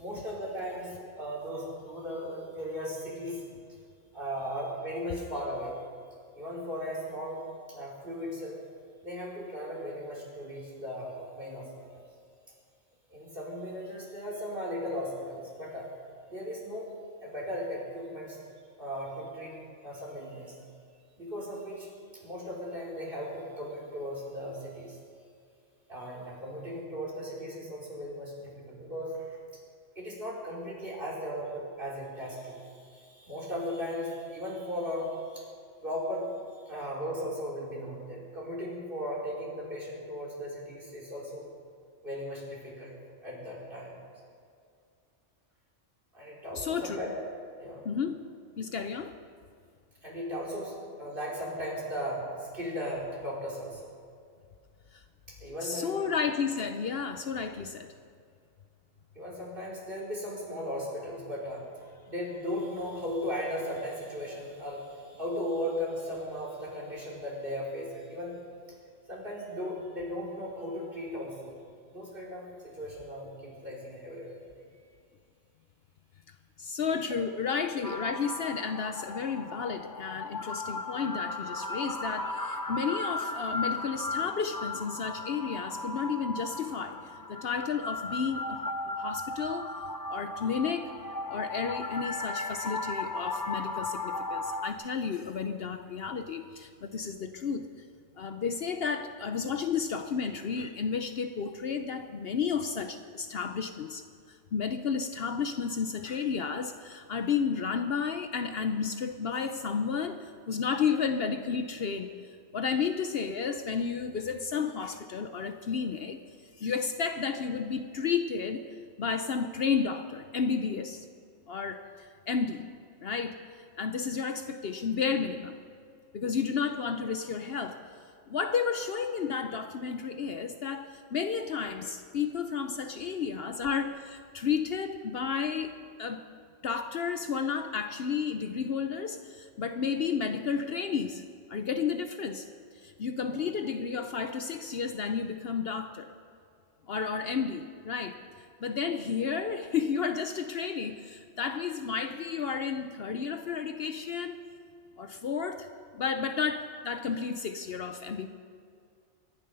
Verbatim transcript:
Most of the times, uh, those rural areas, cities uh, are very much far away. Even for a small uh, few itself, they have to travel very much to reach the main hospitals. In some villages, there are some uh, little hospitals, but uh, there is no uh, better equipments uh, to treat uh, some illness. Because of which, most of the time they have to commute towards the cities, and uh, commuting towards the cities is also very much difficult because it is not completely as developed as it has to. Most of the times, even for uh, proper uh, roads also will be not there. Commuting for taking the patient towards the cities is also very much difficult at that time. And it also So true. sometimes, yeah, Hmm. Please carry on. and it also uh, lacks sometimes the skilled uh, doctors also. Even So when rightly said. Yeah, so rightly said. Even sometimes there will be some small hospitals, but uh, they don't know how to handle certain situations or how to overcome some of the conditions that they are facing. Even sometimes do, they don't know how to treat also. Those kind of situations are keep rising everywhere. So true, rightly, rightly said, and that's a very valid and interesting point that you just raised. That many of uh, medical establishments in such areas could not even justify the title of being a ho- hospital or clinic or any, any such facility of medical significance. I tell you a very dark reality, but this is the truth. Um, they say that I was watching this documentary in which they portrayed that many of such establishments, medical establishments in such areas, are being run by and administered by someone who's not even medically trained. What I mean to say is, when you visit some hospital or a clinic, you expect that you would be treated by some trained doctor, M B B S or M D, right? And this is your expectation, bare minimum, because you do not want to risk your health. What they were showing in that documentary is that many a times people from such areas are treated by uh, doctors who are not actually degree holders but maybe medical trainees. Are you getting the difference? You complete a degree of five to six years, then you become doctor or, or M D, right? But then here you are just a trainee. That means might be you are in third year of your education or fourth, but but not that complete six year of M B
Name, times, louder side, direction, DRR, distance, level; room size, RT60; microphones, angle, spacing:
voice 1, 0.0-3.4 4.1-5.7 6.3-7.4 7.7-8.6 9.0-12.0 13.1-15.9 16.3-16.9 17.2-18.4 18.8-20.6 21.2-25.0 25.9-29.1 30.0-35.4 35.8-36.3 36.6-41.4 42.0-42.9 43.2-44.0 46.1-47.2 47.6-47.8 50.0-53.8 55.3-56.1 59.1-61.7 62.1-68.4 69.1-71.5 71.9-74.3 143.3-143.5, equal, 45° right, -4 dB, 4.4 m, -37 dB
voice 2, 46.6-47.0 47.8-48.2 48.6-49.1 54.9-55.0 55.6-57.9 76.6-89.7 90.1-90.9 91.3-97.7 98.2-104.0 104.3-112.1 112.5-116.2 116.6-118.6 119.0-121.1 121.5-121.8 122.3-122.7 123.0-123.4 123.8-125.6 126.1-127.8 128.3-136.2 136.6-141.2 141.5-142.5 142.7-146.1 146.9-148.2 148.6-154.4 155.0-155.7 155.9-158.3, left 6 dB, 60° left, 8 dB, 0.9 m, -32 dB
sound 1, 77.8-94.7, left 2 dB, 20° left, 0.6 m, -36 dB
22.5 x 11.5 x 5.5 m, 2.3 s
omnidirectional pair, 1.2 m